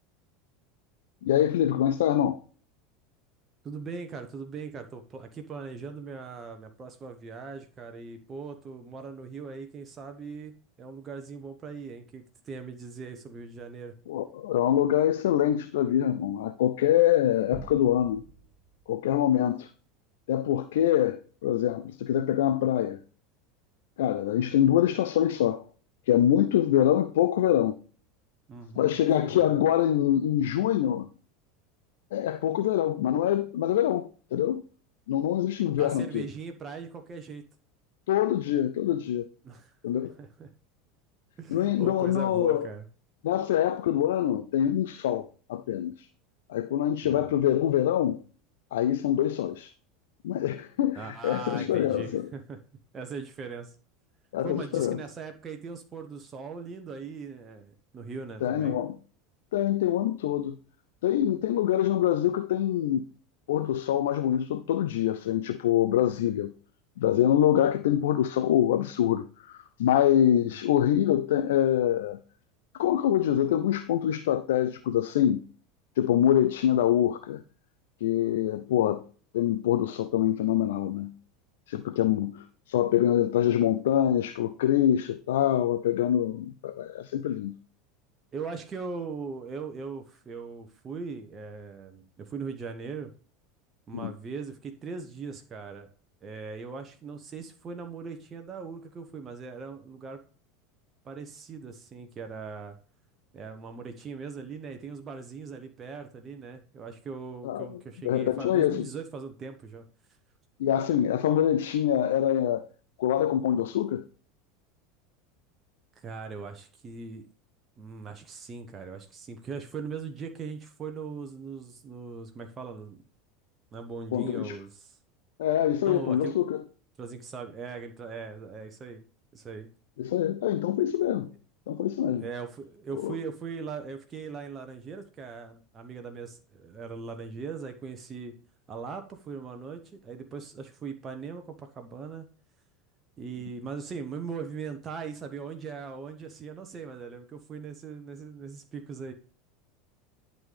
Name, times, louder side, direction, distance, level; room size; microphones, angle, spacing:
voice 1, 1.2-2.4 14.1-18.2 18.9-19.7 20.3-23.0 24.0-25.6 26.1-27.8 28.8-31.1 32.1-34.6 35.1-36.3 38.1-39.3 39.8-40.1 41.5-42.7 43.2-46.1 46.5-48.2 48.7-49.7 50.2-52.3 54.3-55.0 58.4-59.0 59.5-60.6 61.0-63.1 63.5-66.5 67.0-72.2 72.8-75.4 76.0-77.4 78.0-79.1 79.3-81.1 81.7-87.6 93.9-94.1 107.4-108.9 110.6-112.7 113.0-114.0 124.1-124.6 125.4-126.6 130.0-131.3 131.7-132.2 132.9-133.2, left 11 dB, 65° left, 0.5 m, -25 dB
voice 2, 3.6-10.5 10.8-13.9 28.5-29.0 29.3-29.4 35.8-37.4 39.4-39.7 40.0-40.5 41.4-42.8 47.0-47.3 50.9-52.6 52.9-53.7 54.4-58.8 88.3-93.1 93.9-95.9 96.2-100.2 101.0-102.8 103.3-109.8 116.0-117.2 117.8-123.0 123.7-125.0 125.8-126.3 127.0-129.0 129.3-129.7 132.2-138.3 138.7-142.3 143.2-149.1, right 5 dB, 30° right, 1.0 m, -40 dB
sound 1, 17.5-19.5, right 2 dB, 10° right, 1.8 m, -47 dB
11.0 x 5.6 x 3.3 m
figure-of-eight pair, 75°, 0 cm